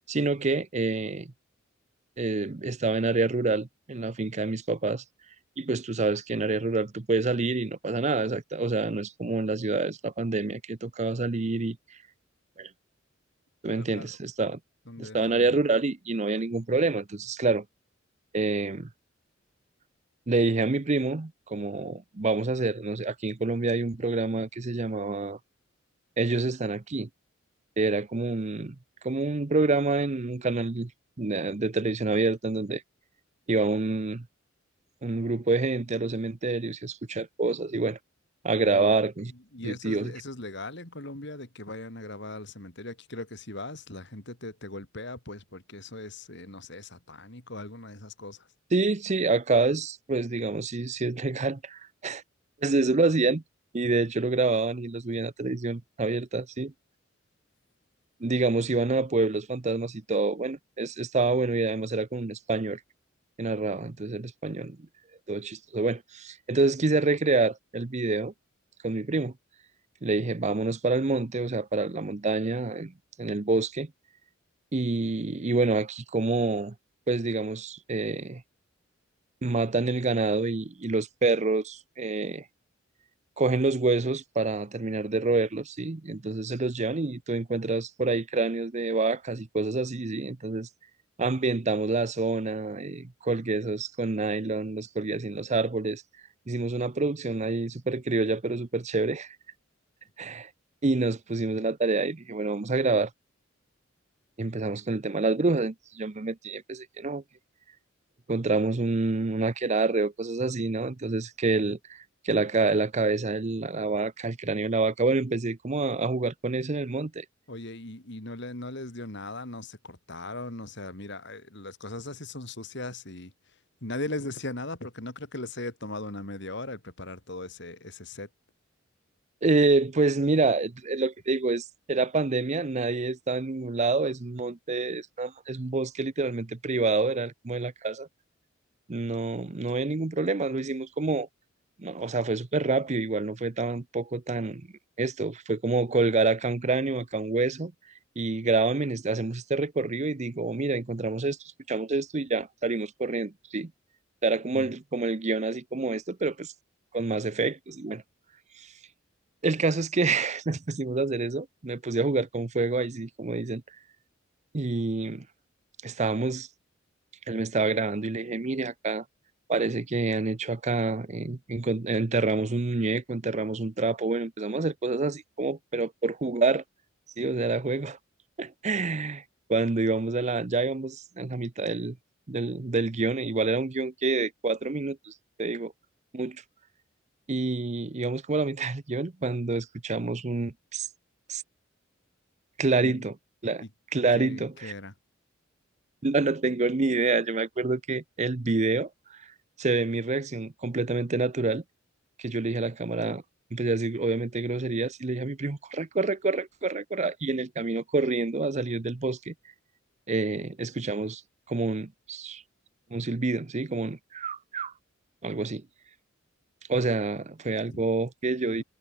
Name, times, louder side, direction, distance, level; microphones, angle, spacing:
voice 1, 0.1-1.3 2.2-5.0 5.6-11.8 12.6-12.7 13.6-14.6 15.0-17.6 18.3-18.9 20.3-25.4 26.2-27.1 27.8-28.8 29.0-30.9 31.2-32.8 33.5-34.3 35.0-38.0 38.4-39.3 39.6-40.1 48.7-52.2 52.6-53.4 53.7-56.7 58.2-62.8 63.4-64.8 65.3-68.3 68.8-69.3 70.0-72.9 73.2-73.9 74.7-76.7 77.1-78.4 79.4-82.4 83.4-90.7 91.2-96.0 96.5-99.4 100.2-100.5 100.8-103.1 104.4-107.2 108.3-117.2 129.4-138.1 138.9-141.3 141.8-144.7 145.0-147.7 148.2-151.4 151.7-153.7 154.2-156.5 156.9-158.0 158.6-158.7 159.4-163.6 164.5-165.3 165.8-166.5 167.3-169.0 169.5-176.6 177.2-178.0 178.4-179.2 179.5-182.0 182.3-185.1 185.4-185.7 186.1-186.4 187.3-190.9 191.3-191.4 192.6-193.1 193.4-193.6 193.9-194.7 196.0-199.2 199.6-201.6 202.2-203.2 203.5-209.3 210.1-211.2 211.5-212.4 212.9-214.7 215.2-215.6 216.7-218.6, right 3 dB, 35° right, 0.7 m, -27 dB
voice 2, 13.6-14.1 14.9-15.5 38.6-39.0 39.3-48.5 117.5-128.3 154.5-154.7 192.8-193.1 193.6-193.7 194.1-194.9 217.7-217.8 218.5-218.6, left 2 dB, 65° left, 4.3 m, -39 dB
head